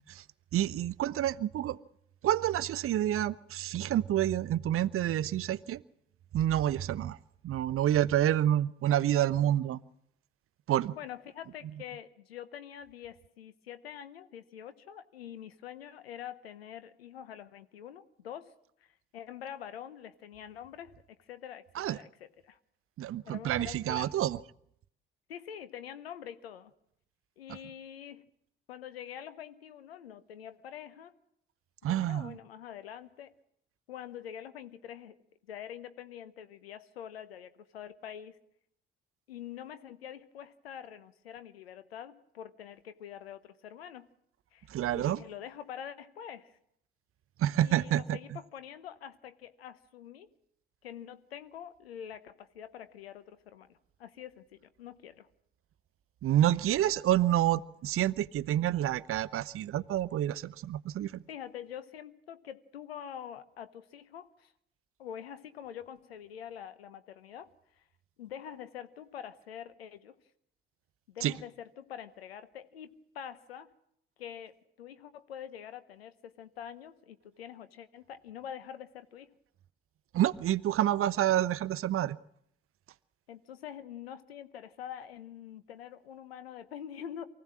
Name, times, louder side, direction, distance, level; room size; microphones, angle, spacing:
voice 1, 0.5-1.8 2.2-5.8 6.3-7.2 7.4-9.8 10.7-10.9 11.6-11.8 21.7-22.0 23.0-24.4 31.8-32.4 44.7-45.2 47.4-48.4 56.2-61.2 71.2-71.4 80.1-82.2, right 12 dB, 50° right, 0.7 m, -28 dB
voice 2, 10.9-18.5 18.8-18.9 19.1-22.6 23.3-24.1 25.3-26.7 27.4-28.2 28.7-31.1 31.8-33.3 33.9-35.2 35.5-38.4 39.3-44.1 44.5-46.6 47.6-50.3 50.8-55.3 61.3-64.5 65.0-67.5 67.7-67.8 68.2-70.2 71.1-73.7 74.2-79.3 83.3-87.2, left 9 dB, 90° left, 1.0 m, -45 dB
23.5 x 15.5 x 7.5 m
hypercardioid pair, 50°, 29 cm